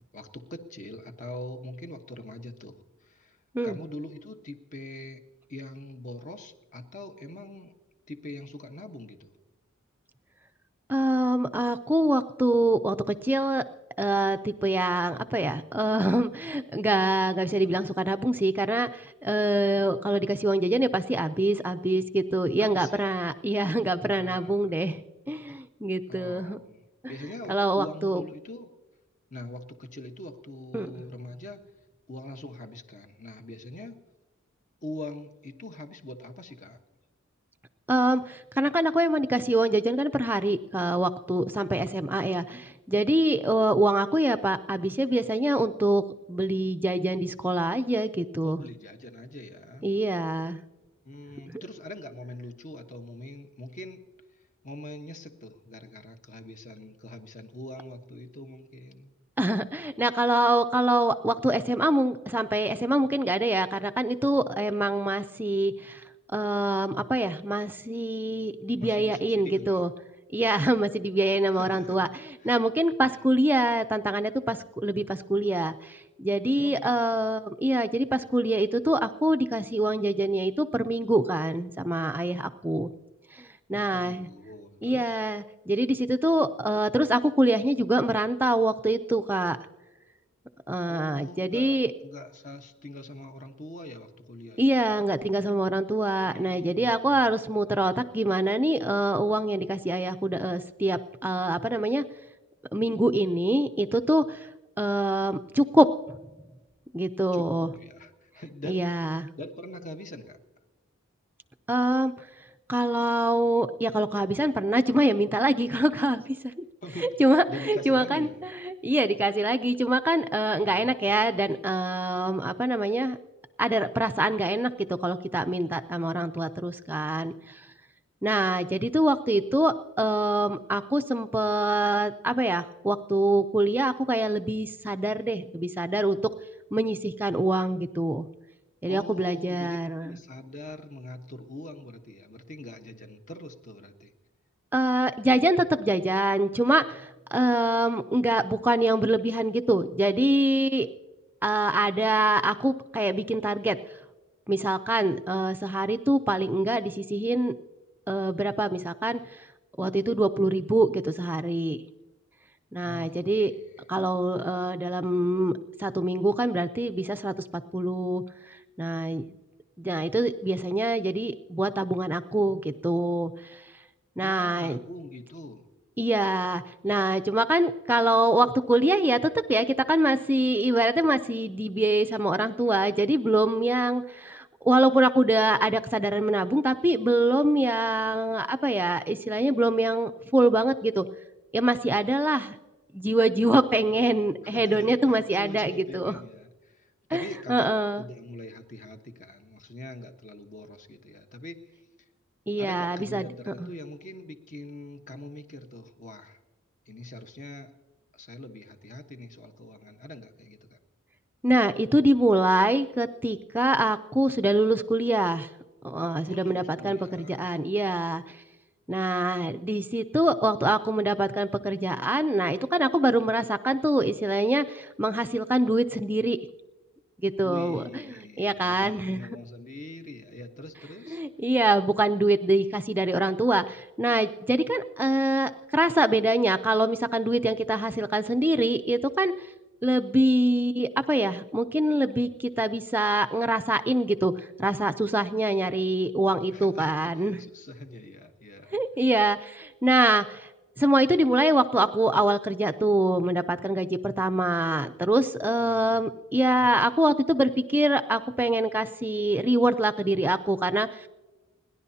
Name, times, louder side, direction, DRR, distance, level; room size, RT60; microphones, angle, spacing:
voice 1, 0.1-3.4 3.6-5.2 5.5-7.7 8.1-9.3 22.6-23.2 24.1-24.7 26.1-28.8 29.3-31.6 32.1-34.0 34.8-36.8 48.4-49.9 51.0-54.0 54.6-59.1 68.8-69.9 71.5-72.6 73.0-73.3 76.6-77.1 83.7-85.2 90.9-94.8 96.2-97.3 107.3-110.4 116.8-117.1 117.5-118.4 120.5-121.2 138.9-144.1 162.8-163.8 174.2-175.6 193.9-194.2 194.4-201.6 202.6-206.4 206.9-207.7 208.1-210.8 216.3-217.6 227.4-231.2 246.5-248.8 255.6-256.8, left 1 dB, 35° left, 7 dB, 1.2 m, -42 dB
voice 2, 10.9-13.6 14.0-25.0 25.3-26.6 27.5-28.2 30.7-30.9 37.9-46.0 46.3-48.6 49.8-50.6 51.5-51.6 59.4-66.0 66.3-69.9 70.3-72.1 72.4-82.9 83.4-84.3 84.8-89.6 90.7-91.9 94.6-102.0 102.7-104.4 104.8-105.9 106.9-107.7 108.7-109.3 111.7-112.1 112.7-116.5 117.2-118.3 118.8-123.2 123.6-127.3 128.2-136.2 136.7-138.3 138.8-140.1 144.7-150.9 151.4-153.8 154.5-157.5 158.1-159.2 159.8-161.8 162.7-163.5 163.9-165.5 165.8-168.2 168.8-169.2 169.8-173.3 174.2-174.8 176.0-191.1 191.5-192.6 192.9-196.2 197.1-197.2 197.5-198.0 202.5-203.3 203.6-203.7 211.4-215.5 215.8-218.4 218.9-226.4 227.2-227.8 228.1-229.2 231.1-239.3 239.8-244.3 244.6-247.4 248.7-250.5 250.8-261.1, right 1 dB, 10° right, 8 dB, 0.5 m, -25 dB
29.5 x 11.0 x 2.8 m, 1.2 s
head